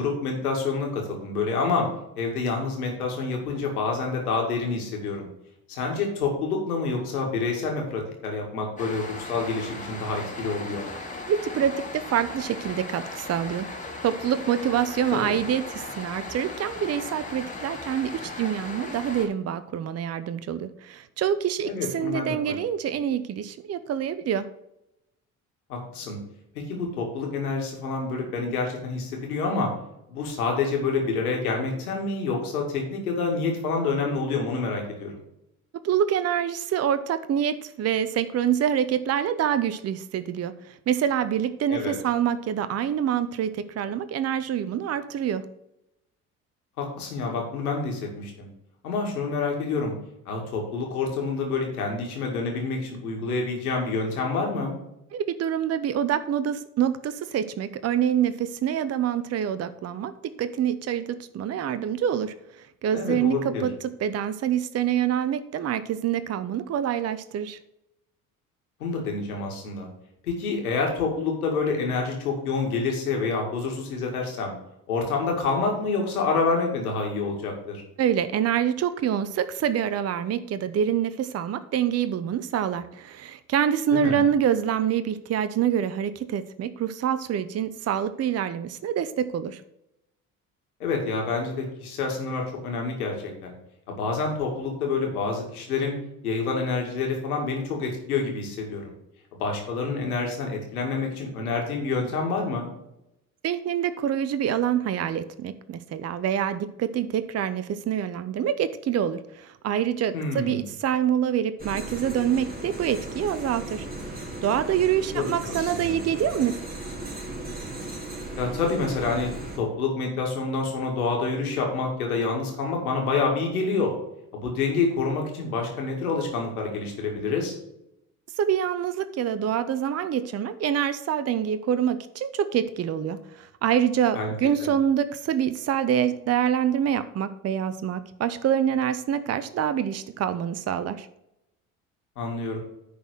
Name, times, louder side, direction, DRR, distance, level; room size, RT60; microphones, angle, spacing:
voice 1, 0.0-1.9 2.2-5.3 5.7-10.9 15.1-15.4 21.6-22.6 25.7-26.2 26.7-29.7 30.1-35.2 41.7-42.0 46.8-48.5 48.8-49.9 50.3-54.8 62.9-63.7 68.8-69.9 70.2-74.5 74.9-77.8 83.9-84.2 90.8-93.5 93.9-95.9 96.2-98.8 99.3-102.7 110.1-110.6 115.1-116.0 118.4-119.3 119.6-123.9 124.3-127.5 134.1-134.3 134.6-134.7 142.2-142.6, left 4 dB, 80° left, 0 dB, 2.3 m, -27 dB
sound 1, 8.8-19.3, left 2 dB, 15° left, 2.1 m, -37 dB
voice 2, 11.3-13.7 14.0-24.5 35.8-40.5 40.9-45.4 55.1-60.1 60.4-62.3 62.8-67.6 78.0-89.6 103.4-113.9 114.4-116.6 128.4-141.1, right 9 dB, 35° right, 13 dB, 0.7 m, -26 dB
sound 2, 111.6-119.6, right 2 dB, 20° right, 2.8 m, -36 dB
10.5 x 4.2 x 6.1 m, 0.85 s
hypercardioid pair, 55°, 43 cm